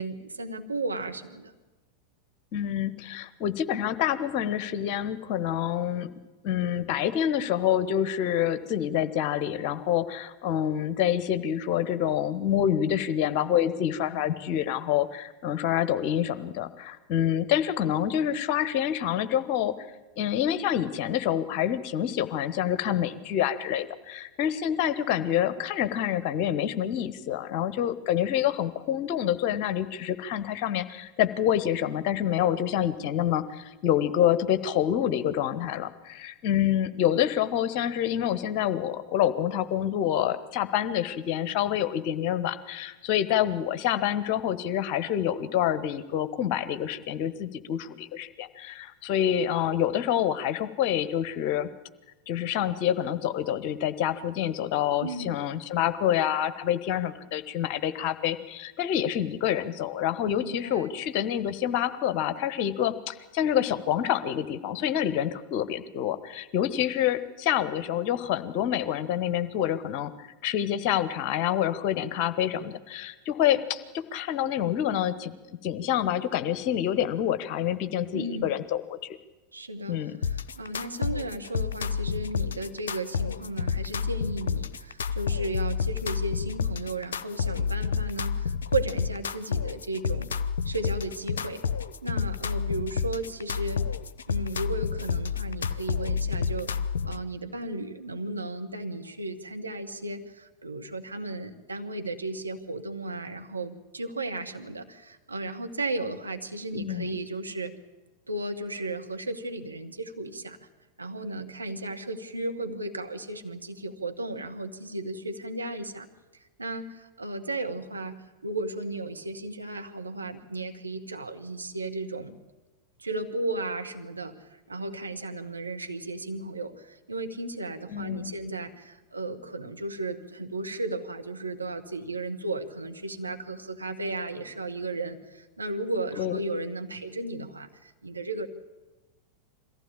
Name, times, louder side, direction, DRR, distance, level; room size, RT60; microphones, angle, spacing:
voice 1, 0.0-1.5 55.0-55.4 60.3-60.9 78.1-78.6 79.5-80.0 80.2-90.3 90.6-91.6 92.0-93.8 94.3-96.7 97.0-107.7 108.3-110.6 111.0-116.1 116.3-122.4 123.0-138.5, right 2 dB, 80° right, 5 dB, 1.4 m, -34 dB
voice 2, 2.5-6.1 6.4-19.7 20.2-51.7 52.3-70.1 70.4-75.3 75.6-79.2 79.9-80.2 106.8-107.2 127.9-128.3 136.2-136.4, left 10 dB, 45° left, 12 dB, 1.1 m, -27 dB
sound 1, 80.2-97.2, left 6 dB, 65° left, 0.7 m, -30 dB
22.5 x 15.0 x 8.7 m, 1.2 s
figure-of-eight pair, 90°, 0 cm